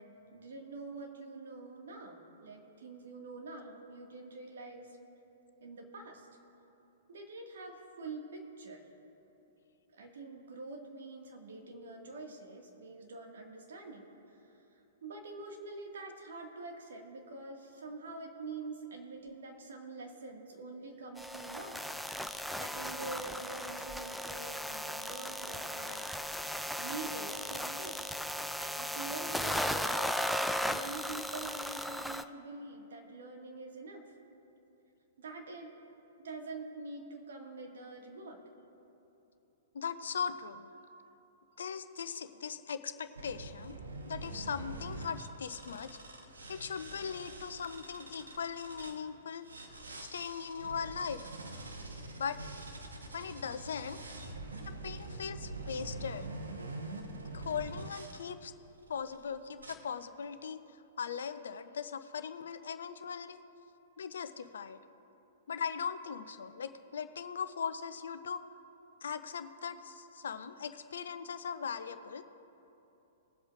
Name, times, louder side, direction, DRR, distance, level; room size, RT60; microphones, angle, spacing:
voice 1, 0.0-5.0 5.6-6.3 7.1-8.8 10.0-14.1 14.3-22.0 22.6-26.2 26.8-28.2 28.6-30.2 30.7-34.0 35.2-35.7 36.2-38.4 51.1-51.2, right 3 dB, 65° right, 1 dB, 1.9 m, -46 dB
sound 1, 21.2-32.2, equal, ahead, 0.4 m, -36 dB
voice 2, 39.7-40.7 41.6-43.8 44.1-45.9 46.5-49.5 50.1-51.3 52.2-52.4 53.1-54.0 54.7-56.3 57.3-58.5 58.9-60.6 61.0-63.4 64.0-64.8 65.5-68.4 69.0-72.2, left 6 dB, 65° left, 11 dB, 0.6 m, -39 dB
sound 2, 43.2-49.0 49.4-58.2 58.9-59.2 59.6-59.7, right 2 dB, 80° right, 1.1 m, -45 dB
20.5 x 7.9 x 2.5 m, 3.0 s
figure-of-eight pair, 110°, 0 cm